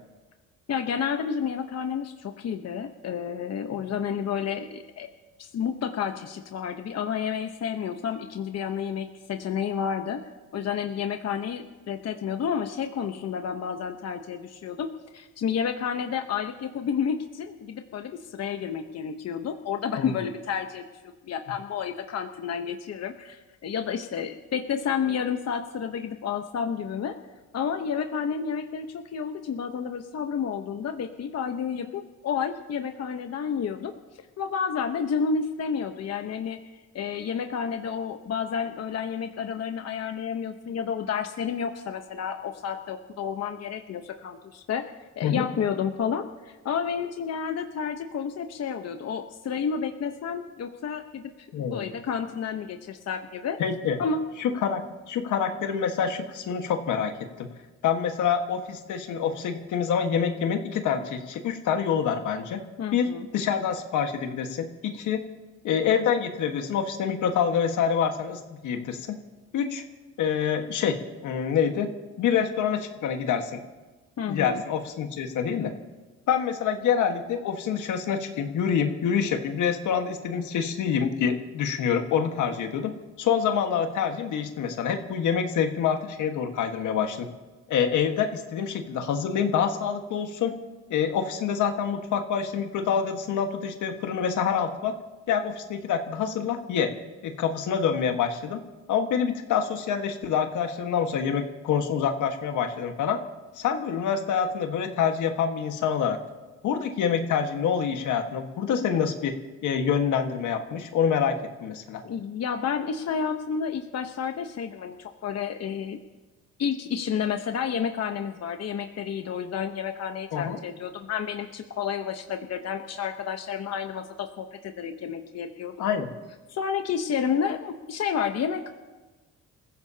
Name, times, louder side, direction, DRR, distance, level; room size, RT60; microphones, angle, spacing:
voice 1, 0.7-5.1 5.4-10.2 10.5-14.9 15.1-20.8 21.2-27.1 27.5-33.9 34.4-36.6 36.9-44.8 45.2-51.2 51.6-53.6 54.0-54.2 62.8-63.3 74.2-74.6 112.0-116.0 116.6-125.7 126.5-128.7, left 7 dB, 55° left, 5 dB, 1.1 m, -30 dB
voice 2, 51.5-51.9 53.6-54.0 54.4-57.1 57.4-57.5 57.8-62.6 62.9-65.2 65.6-69.2 69.5-69.8 70.2-71.0 71.2-71.9 72.2-73.6 74.3-75.7 76.3-82.9 83.2-87.3 87.7-90.6 90.9-94.9 95.3-96.9 97.2-98.6 98.9-103.2 103.6-106.2 106.6-109.4 109.6-112.0 120.3-120.6 125.8-126.1, left 7 dB, 80° left, 5 dB, 1.6 m, -26 dB
29.0 x 15.5 x 2.9 m, 1.2 s
cardioid pair, 90°, 30 cm